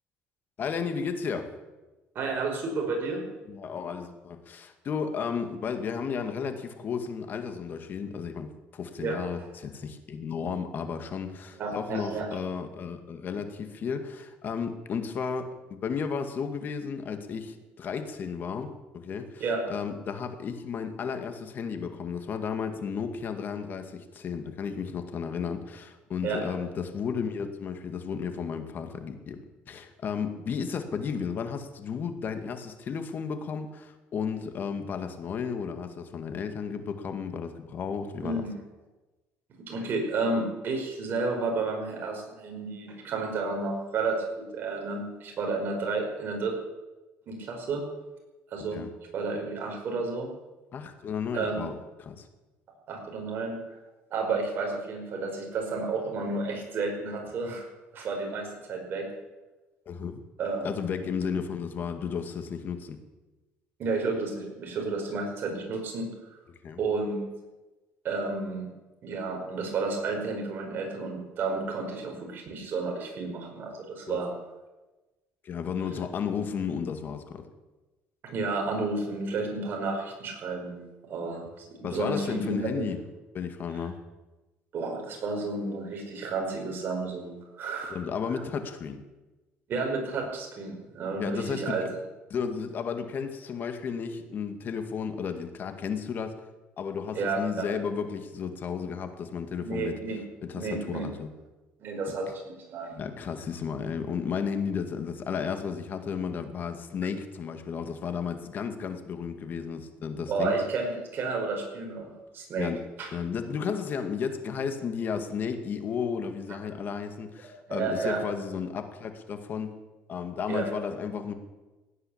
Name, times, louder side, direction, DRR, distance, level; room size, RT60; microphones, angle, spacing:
voice 1, 0.6-1.6 3.5-29.4 29.7-38.4 48.7-48.9 50.7-52.3 59.9-60.2 60.6-63.0 66.6-66.8 74.1-74.2 75.4-77.4 81.3-81.4 81.8-83.0 83.3-84.0 87.9-89.0 91.2-91.9 92.3-96.5 96.8-100.0 100.4-101.3 102.9-110.5 112.6-112.8 113.1-119.7 120.1-121.3, left 6 dB, 45° left, 8 dB, 2.1 m, -33 dB
voice 2, 2.2-3.2 9.0-9.2 11.6-12.3 19.4-19.6 26.2-26.4 38.2-38.5 39.6-46.6 47.3-47.8 48.5-48.8 49.1-50.3 51.3-51.7 52.9-53.8 54.1-57.7 57.9-59.1 60.4-60.7 63.8-66.1 66.8-67.2 68.0-68.7 69.0-74.3 78.2-80.8 81.1-82.9 84.7-87.9 89.7-91.8 97.1-97.6 99.6-100.2 100.6-101.1 101.8-103.0 110.3-112.7 113.0-113.1 117.7-118.2 120.5-120.7, right 3 dB, 50° right, 2 dB, 5.3 m, -31 dB
17.0 x 9.7 x 8.7 m, 1.1 s
cardioid pair, 125°, 5 cm